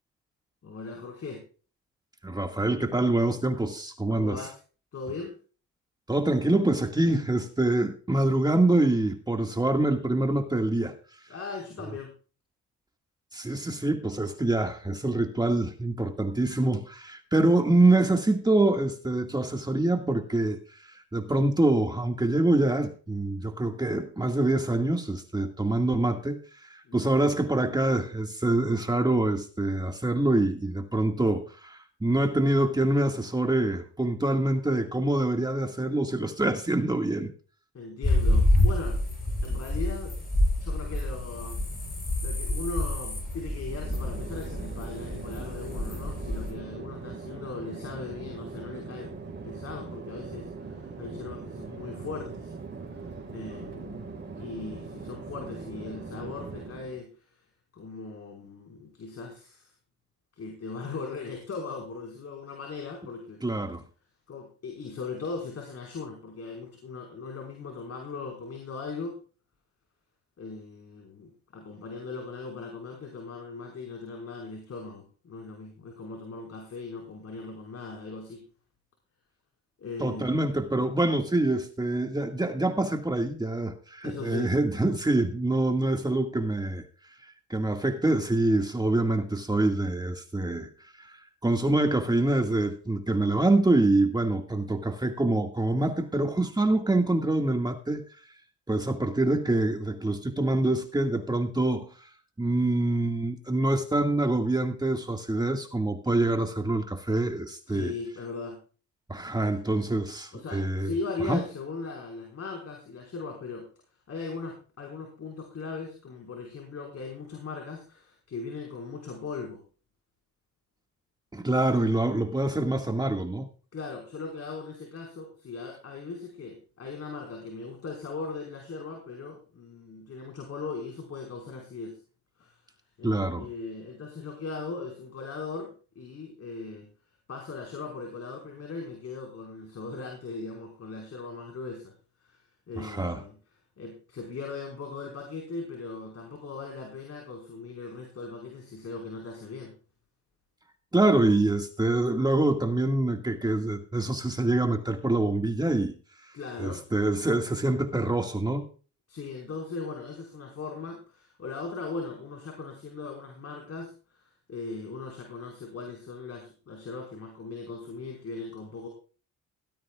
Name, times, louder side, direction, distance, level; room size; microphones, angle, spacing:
voice 1, 0.6-1.4 4.1-4.6 4.9-5.3 11.3-12.1 26.9-27.2 37.7-39.0 39.4-40.1 40.6-41.6 42.2-49.1 49.4-52.5 53.0-57.4 57.7-59.7 60.4-63.4 64.3-69.2 70.4-78.4 79.8-80.5 84.0-84.5 107.7-108.6 110.3-113.7 114.1-119.6 123.7-132.0 132.4-132.6 133.0-136.9 137.3-141.9 142.2-143.4 143.8-149.7 156.3-156.8 159.1-163.9 164.2-168.9, left 4 dB, 55° left, 5.3 m, -39 dB
voice 2, 2.2-4.5 6.1-10.9 13.3-20.6 21.1-37.3 63.4-63.8 80.0-86.8 87.2-90.7 91.0-98.0 98.7-102.1 102.4-107.9 109.1-110.9 111.3-111.4 121.3-123.5 133.0-133.4 142.8-143.2 150.9-155.9 156.6-158.7, right 2 dB, 15° right, 2.1 m, -25 dB
sound 1, 38.0-46.5, left 1 dB, 30° left, 7.3 m, -27 dB
Chatter / Fixed-wing aircraft airplane, 43.6-57.0, right 4 dB, 35° right, 4.8 m, -41 dB
18.0 x 13.5 x 2.5 m
cardioid pair, 90°, 30 cm